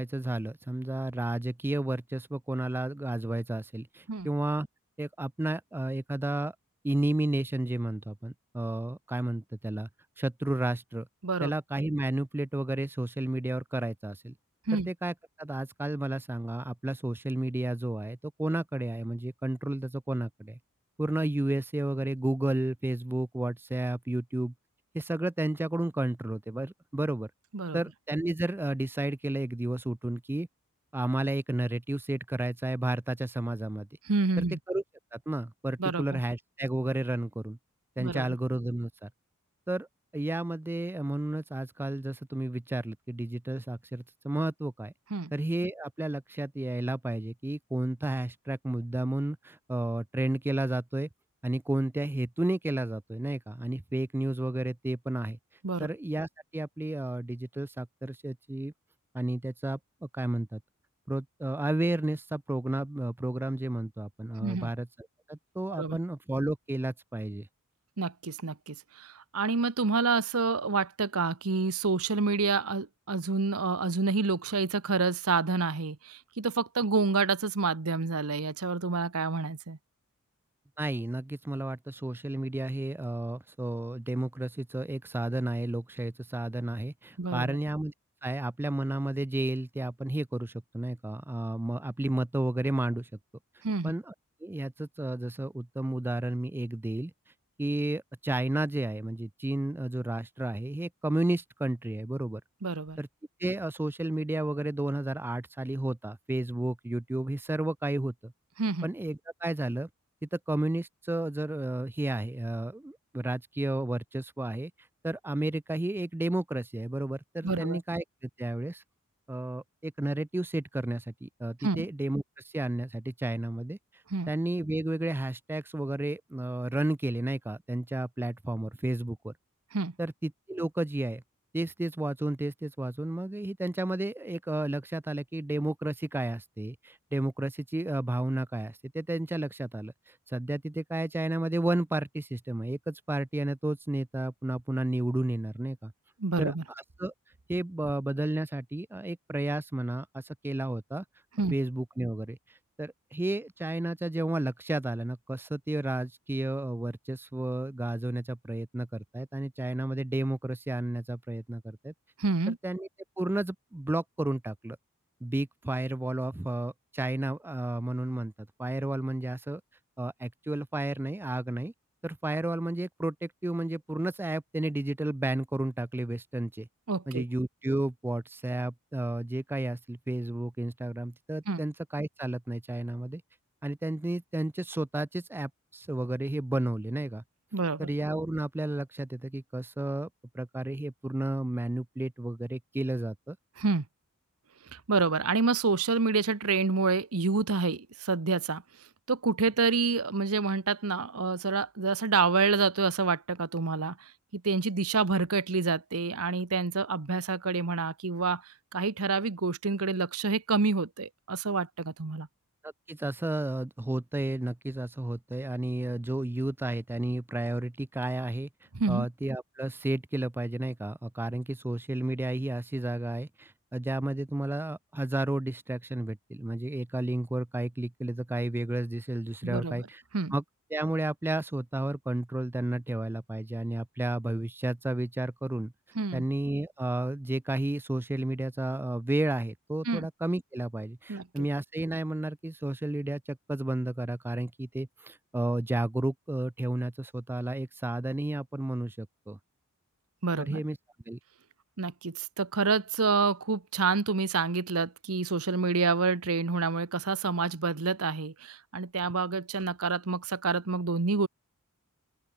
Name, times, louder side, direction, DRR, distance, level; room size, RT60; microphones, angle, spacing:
voice 1, 0.0-4.7 5.0-6.5 6.8-9.9 10.2-11.1 11.4-14.3 14.7-20.6 21.0-24.5 24.9-27.3 27.7-30.5 30.9-33.9 34.4-34.8 35.1-37.6 38.0-39.1 39.7-39.9 40.1-44.9 45.3-51.1 51.4-55.4 55.8-58.7 59.1-60.6 61.1-64.9 65.3-67.5 80.8-87.9 88.2-93.1 93.5-94.1 94.4-97.1 97.6-102.4 103.0-103.1 103.4-108.3 108.8-109.9 110.3-114.7 115.0-118.8 119.3-129.3 130.0-131.2 131.5-145.9 146.4-147.1 147.5-151.0 151.5-161.9 162.5-162.9 163.2-164.8 165.2-168.3 168.6-169.6 170.0-171.7 172.0-176.7 177.1-183.2 183.6-187.2 187.8-190.1 190.3-193.4 212.6-218.5 218.9-230.0 230.3-230.4 230.7-235.7 236.1-249.4 250.4-250.8 251.1-251.2, right 1 dB, 10° right, 0.4 m, -32 dB
voice 2, 34.1-34.6 35.8-36.2 38.0-38.3 45.1-45.3 55.6-55.9 64.4-64.7 65.7-66.0 68.0-79.8 87.2-87.6 93.6-93.9 102.6-103.0 108.6-108.9 117.4-117.8 121.6-121.8 124.1-124.3 129.7-129.9 146.2-146.6 151.4-151.5 162.2-162.6 176.9-177.2 181.5-181.6 187.5-187.9 193.6-193.8 194.7-198.6 199.1-204.0 204.3-208.4 208.7-212.3 218.7-219.1 229.4-229.9 230.1-230.3 235.9-236.2 239.8-240.1 241.1-241.5 250.2-250.6 251.8-261.3, right 4 dB, 70° right, 1.0 m, -28 dB
open air
head